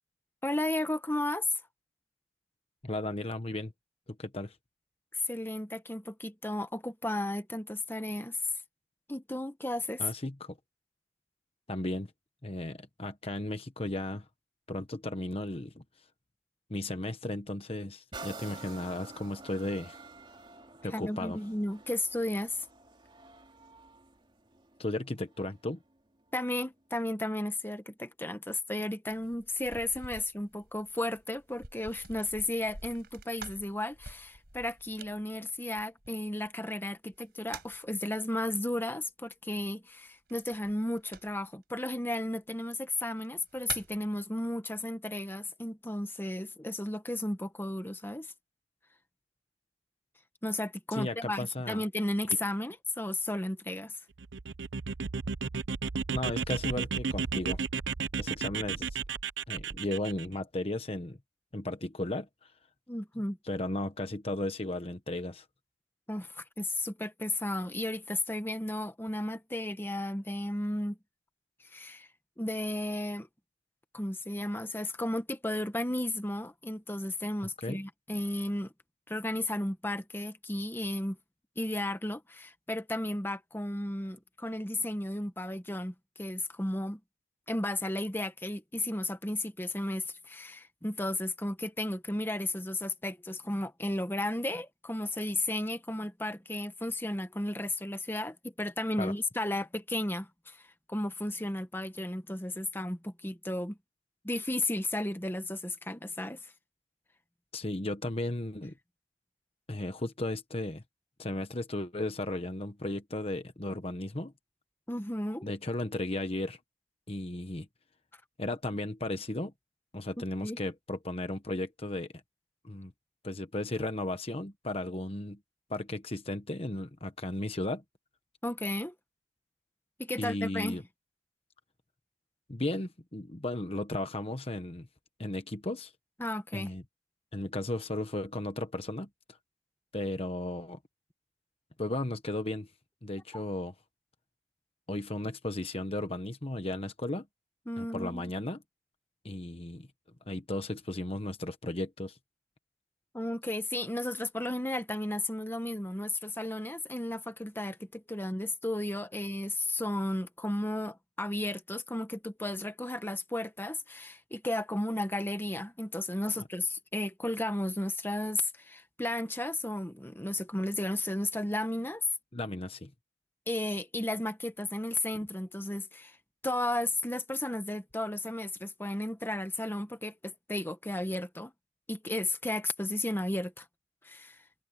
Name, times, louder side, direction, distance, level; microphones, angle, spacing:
voice 1, 0.4-1.5 5.1-8.5 9.1-10.0 20.9-22.7 26.3-48.3 50.4-54.0 62.9-63.4 66.1-71.0 71.6-72.1 72.4-73.3 73.9-78.7 79.1-81.2 81.6-87.0 87.5-103.8 104.2-106.5 114.9-115.5 120.4-120.6 128.4-128.9 130.0-130.8 136.2-136.7 143.3-143.4 147.7-148.3 153.1-172.2 173.5-176.2 176.4-181.5 181.9-183.7 184.0-184.4, left 1 dB, 10° left, 1.3 m, -34 dB
voice 2, 2.8-3.7 4.1-4.5 10.0-10.6 11.7-12.1 12.4-14.3 14.7-15.8 16.7-20.0 20.8-21.4 24.8-25.8 50.9-51.8 56.1-57.6 58.2-59.0 59.5-61.2 61.5-62.5 63.5-65.4 77.6-77.8 99.0-99.1 107.5-108.7 109.7-110.8 111.2-114.3 115.4-116.6 117.1-117.7 118.4-119.5 119.9-122.1 122.6-122.9 123.2-125.4 125.7-127.8 130.2-130.8 132.5-134.9 135.2-135.9 136.5-136.8 137.3-139.1 139.9-140.8 141.8-142.7 143.0-143.7 144.9-147.3 147.8-148.6 149.2-149.9 150.3-152.2 172.3-172.9, left 1 dB, 30° left, 1.2 m, -35 dB
sound 1, 18.1-25.7 26.3-26.4, right 3 dB, 25° right, 3.1 m, -49 dB
sound 2, 29.1-36.5 37.1-37.9 40.3-41.6 42.6-42.7 43.2-44.1, right 4 dB, 55° right, 5.4 m, -48 dB
sound 3, 54.2-60.3, right 5 dB, 70° right, 0.7 m, -34 dB
head